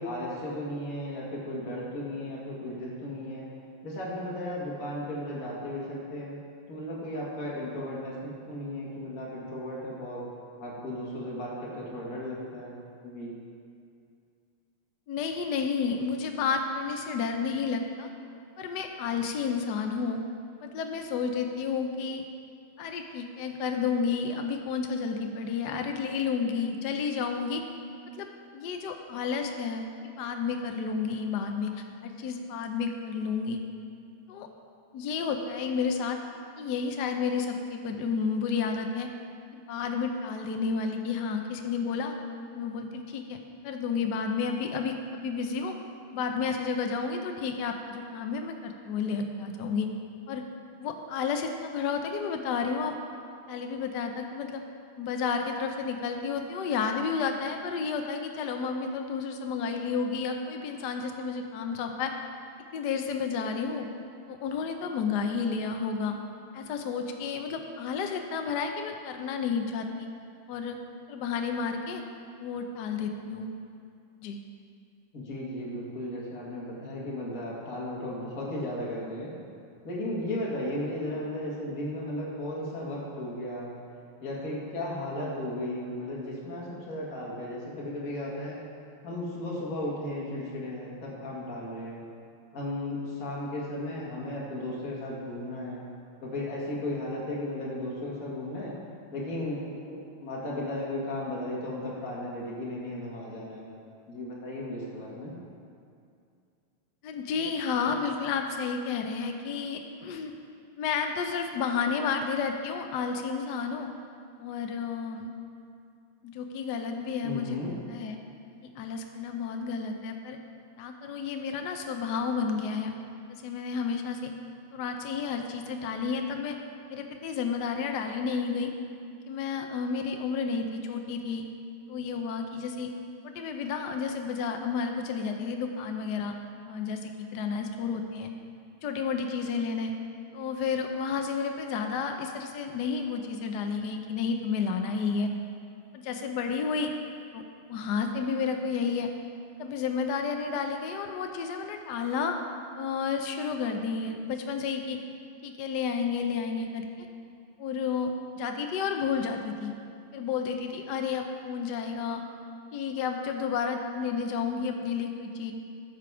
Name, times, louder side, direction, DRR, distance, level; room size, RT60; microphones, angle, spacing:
voice 1, 0.0-3.5 3.8-6.4 6.7-10.2 10.6-12.7 13.0-13.3 75.1-79.3 79.8-83.7 84.2-88.7 89.0-92.0 92.5-95.8 96.2-98.7 99.1-103.6 104.1-105.3 117.2-117.7, left 1 dB, 45° left, -5 dB, 2.2 m, -35 dB
voice 2, 15.1-18.1 18.6-20.2 20.6-22.3 22.8-27.6 28.2-28.3 28.5-33.6 34.3-34.5 34.9-36.2 36.6-39.1 39.5-42.1 42.5-43.4 43.6-45.8 46.1-49.9 50.3-50.4 50.8-52.9 53.5-54.6 55.0-62.1 62.7-63.9 64.3-66.2 66.5-70.1 70.5-70.8 71.1-72.0 72.4-73.5 74.2-74.4 107.0-110.3 110.8-113.9 114.4-115.3 116.2-117.6 117.9-118.2 118.8-120.4 120.8-122.9 123.4-124.3 124.7-126.6 126.9-128.7 129.3-131.4 131.9-132.9 133.2-136.3 136.7-138.3 138.8-139.9 140.3-145.3 145.9-146.9 147.3-147.4 147.7-149.1 149.6-152.4 152.8-155.0 155.4-157.1 157.6-159.7 160.1-162.2 162.7-165.5, left 5 dB, 65° left, 4 dB, 1.1 m, -31 dB
13.0 x 6.1 x 4.8 m, 2.4 s
omnidirectional pair, 2.2 m